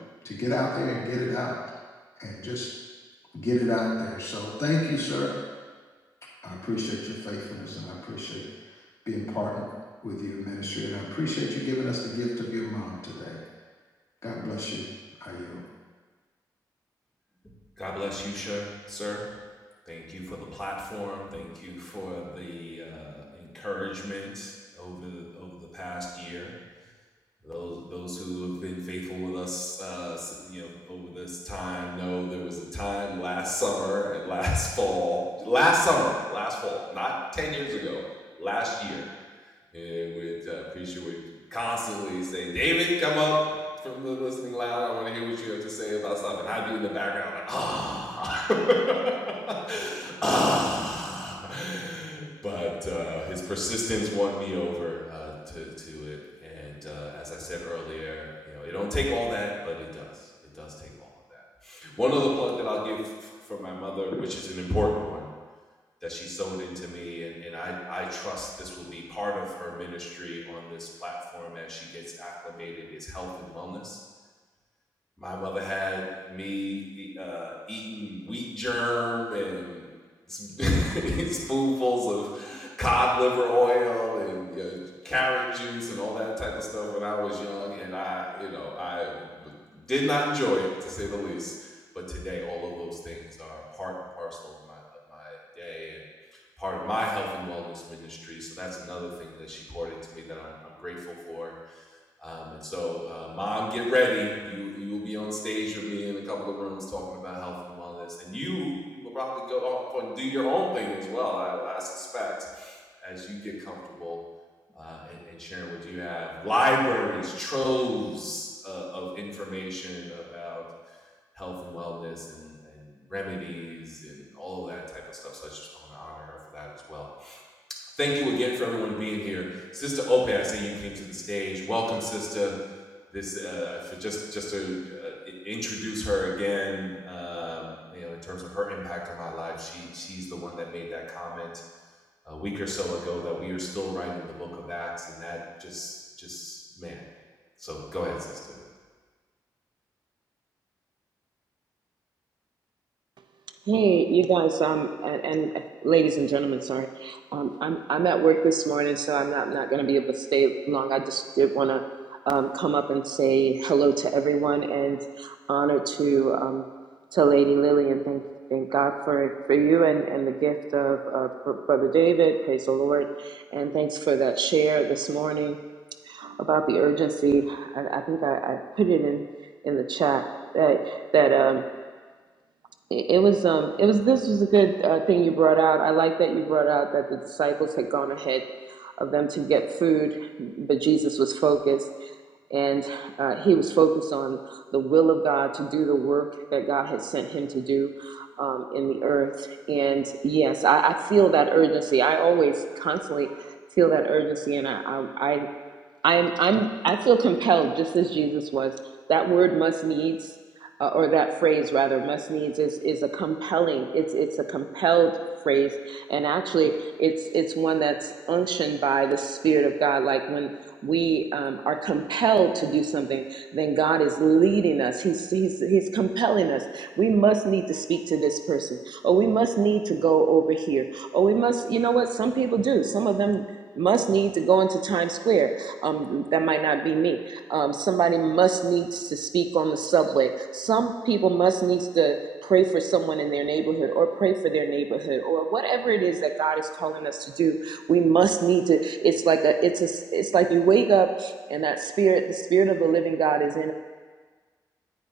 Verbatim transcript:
to get out there and get it out and just get it out there. So thank you, sir. I appreciate your faithfulness, and I appreciate being partnered with your ministry, and I appreciate you giving us the gift of your mom today. God bless you. I yield. God bless you, sir. Thank you for the platform. Thank you for the uh, encouragement over the, over the past year. Those those who have been faithful with us, uh, you know, over this time know there was a time last summer and last fall, last summer, last fall, not ten years ago, last year, and with uh, preacher would constantly say, "David, come up from the listening lounge. I want to hear what you have to say about something." I'd be in the background like, ah, ah. But uh, his persistence won me over uh, to to it. And uh, as I said earlier, you know, it don't take all that, but it does. It does take all of that. One other plug that I'll give for my mother, which is an important one, that she sowed into me, and, and I, I trust this will be part of her ministry on this platform as she gets acclimated, is health and wellness. My mother had me uh, eating wheat germ and spoonfuls of cod liver oil and you know, carrot juice and all that type of stuff when I was young, and I, you know, I did not enjoy it, to say the least. But today, all of those things are part and parcel of my, of my day and part of my health and wellness ministry. So that's another thing that she poured into me that I'm, I'm grateful for. Um, and so, uh, Mom, get ready. You you will be on stage with me in a couple of rooms talking about health and wellness, and you will probably go off and do your own thing as well. I, I suspect as you get comfortable. Uh, and, and sharing what you have. Libraries, troves uh, of information about health and wellness and, and remedies and all of that type of stuff. So I just want to honor her for that as well. Thank you again for everyone being here. Sister Ope, I see you came to the stage. Welcome, Sister. This uh, for just just to uh, introduce her again. Um, you know, in terms of her impact on my life, she she's the one that made that comment a week or so ago that we are still writing the book of Acts, and that just, just, man. So go ahead, sister. Hey, you guys, um, and, and ladies and gentlemen, sorry. Um, I'm I'm at work this morning, so I'm not, not going to be able to stay long. I just did want to um, come up and say hello to everyone and honor to um, to Lady Lily, and thank Thank God for, for you and, and the gift of uh, Brother David. Praise the Lord. And thanks for that share this morning about the urgency. I, I think I, I put it in, in the chat that that um, it, it was um it was this was a good uh, thing you brought out. I like that you brought out that the disciples had gone ahead of them to get food, but Jesus was focused. And uh, he was focused on the will of God to do the work that God had sent him to do um, in the earth. And yes, I, I feel that urgency. I always constantly feel that urgency, and I, I, I, I'm, I'm, I feel compelled, just as Jesus was. That word "must needs," uh, or that phrase rather, "must needs," is is a compelling. It's it's a compelled phrase, and actually, it's it's one that's unctioned by the Spirit of God. Like when we um, are compelled to do something, then God is leading us. He's, he's, he's compelling us. We must need to speak to this person, or we must need to go over here, or we must, you know what, some people do. Some of them must need to go into Times Square. Um, that might not be me. Um, somebody must needs to speak on the subway. Some people must needs to pray for someone in their neighborhood, or pray for their neighborhood, or whatever it is that God is calling us to do. We must need to. It's like a. It's a. It's like you wake up and that spirit, the Spirit of the living God, is in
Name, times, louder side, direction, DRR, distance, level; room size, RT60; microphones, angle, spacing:
voice 1, 0.2-1.6 2.2-2.7 3.3-5.3 6.4-8.4 9.1-9.7 10.0-13.4 14.2-14.9 15.2-15.7, left 1 dB, 40° left, -4 dB, 2.4 m, -30 dB
voice 2, 17.8-19.3 19.9-26.6 27.4-38.0 38.4-39.1 39.7-41.2 41.5-43.6 43.8-65.3 66.0-74.0 75.2-79.9 80.3-96.0 96.6-101.8 102.2-114.2 114.7-120.6 121.4-127.4 128.0-132.6 133.1-141.6 142.2-147.0 147.6-148.6, left 1 dB, 5° left, -5 dB, 2.8 m, -31 dB
voice 3, 153.7-155.5 155.8-161.8 162.3-166.6 167.1-168.2 168.5-175.6 176.1-179.2 179.6-180.2 180.5-181.6 182.9-188.4 188.8-191.8 192.5-203.3 203.8-205.5 206.0-208.7 209.1-210.3 210.8-215.1 215.4-216.7 217.0-220.5 220.8-233.4 233.8-242.2 242.4-253.7, right 6 dB, 80° right, 9 dB, 0.5 m, -23 dB
9.6 x 9.1 x 2.8 m, 1.4 s
cardioid pair, 70°, 8 cm